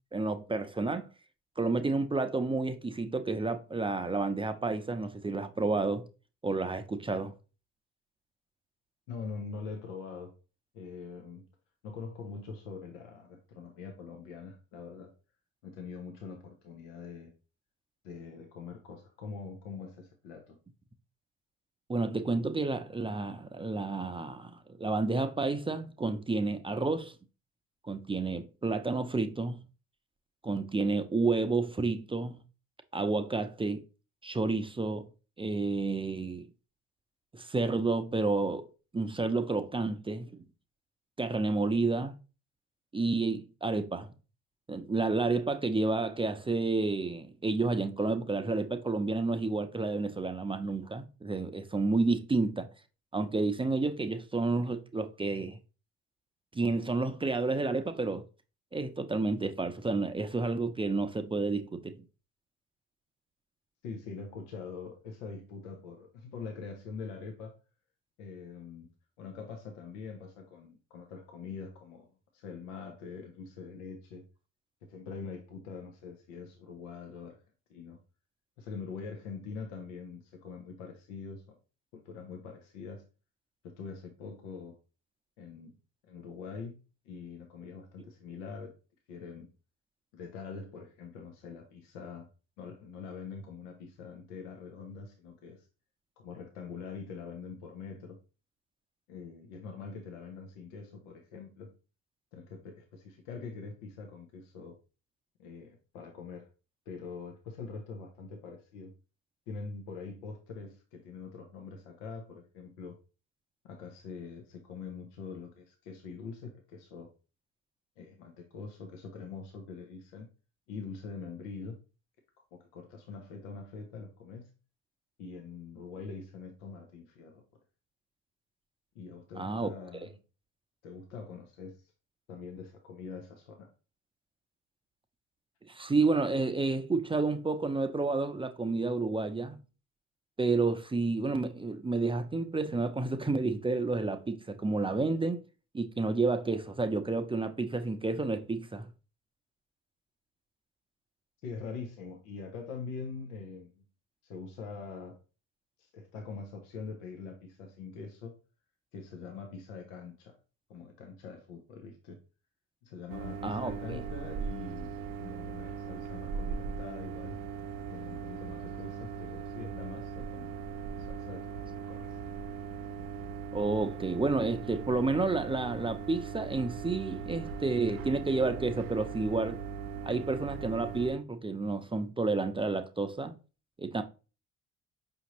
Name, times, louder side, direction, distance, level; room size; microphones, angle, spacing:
voice 1, 0.1-1.1 1.6-6.0 6.4-7.3 21.9-27.1 27.9-29.6 30.4-32.4 32.9-33.8 34.2-35.1 35.4-36.5 37.3-38.7 38.9-40.3 41.2-42.1 42.9-44.1 44.7-52.7 53.1-55.6 56.5-58.2 58.7-62.0 129.4-129.7 135.7-139.6 140.4-145.4 145.7-148.9 163.4-164.0 173.5-179.6 180.1-183.4 183.8-184.0, right 3 dB, 15° right, 0.5 m, -30 dB
voice 2, 9.1-10.3 10.7-11.5 11.8-15.1 15.6-17.3 18.0-20.6 63.8-67.6 68.2-68.9 69.2-74.2 74.9-77.4 77.7-78.0 78.6-81.6 81.9-83.1 83.6-84.8 85.4-85.8 86.0-88.7 89.1-89.5 90.1-92.3 92.6-95.7 96.2-98.2 99.1-101.7 102.3-104.8 105.4-106.5 106.9-108.9 109.5-113.0 113.6-117.1 118.0-120.3 120.7-121.8 122.5-124.5 125.2-127.4 128.9-130.2 130.8-131.9 132.3-133.7 151.4-153.8 154.2-155.2 155.8-158.4 158.9-160.4 160.7-162.2 162.8-167.4 167.9-170.6 171.0-172.2, left 5 dB, 90° left, 0.8 m, -44 dB
sound 1, 163.1-181.1, right 6 dB, 70° right, 0.6 m, -39 dB
5.0 x 2.7 x 3.0 m
supercardioid pair, 65°, 35 cm